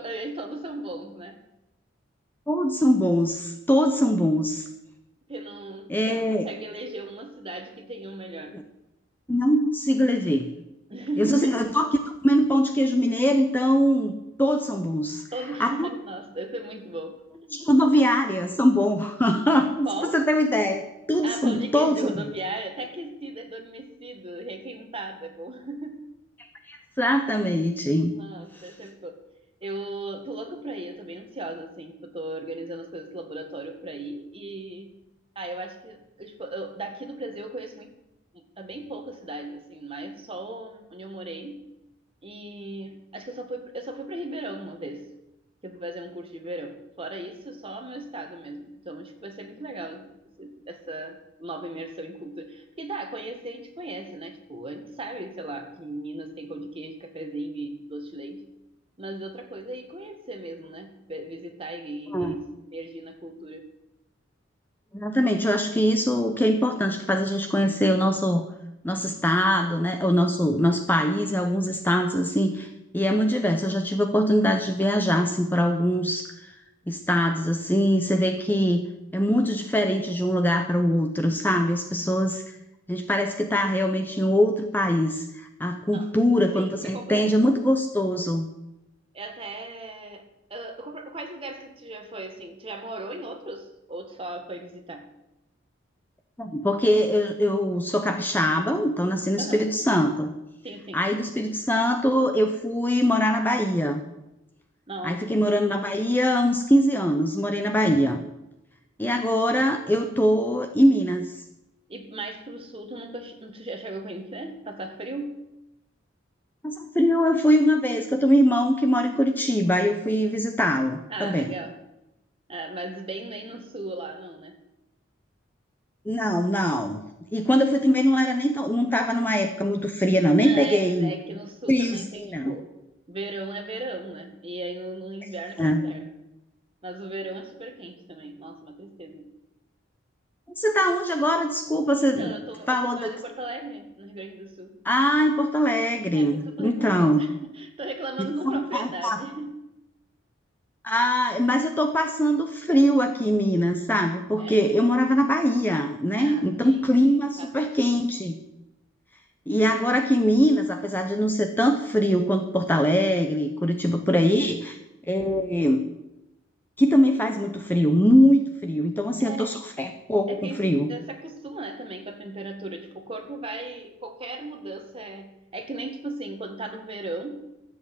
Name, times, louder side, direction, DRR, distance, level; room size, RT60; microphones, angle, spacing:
voice 1, 0.0-1.4 5.3-8.6 10.9-11.5 15.3-17.7 19.8-20.2 21.2-26.0 28.2-29.2 29.6-34.9 35.4-37.9 38.3-41.6 42.2-45.1 45.6-58.4 59.0-63.7 85.9-87.4 89.1-95.1 99.4-99.6 100.6-101.0 104.9-105.4 111.9-115.4 121.1-121.8 122.5-124.6 130.3-132.7 133.1-136.1 136.8-139.3 142.2-144.8 146.1-149.5 154.3-154.7 156.2-158.0 164.3-164.7 169.2-169.5 170.3-177.4, right 2 dB, 30° right, 5 dB, 1.8 m, -37 dB
voice 2, 2.5-4.7 5.9-6.5 9.3-10.5 11.2-11.9 12.2-14.1 14.4-15.2 15.6-15.9 17.5-19.9 20.1-20.8 21.1-22.1 26.7-28.1 62.1-62.3 64.9-68.4 68.8-76.3 76.9-78.8 79.1-82.4 82.9-88.5 96.4-100.3 100.9-104.0 105.0-108.2 109.0-111.3 116.6-121.6 126.0-127.0 127.3-131.1 131.7-132.5 135.6-135.8 140.6-142.3 142.7-143.1 144.8-147.2 148.2-149.2 150.8-158.3 159.5-164.8 165.1-165.9 166.8-170.9, equal, 10° left, 5 dB, 0.9 m, -22 dB
13.5 x 8.0 x 8.4 m, 0.91 s
head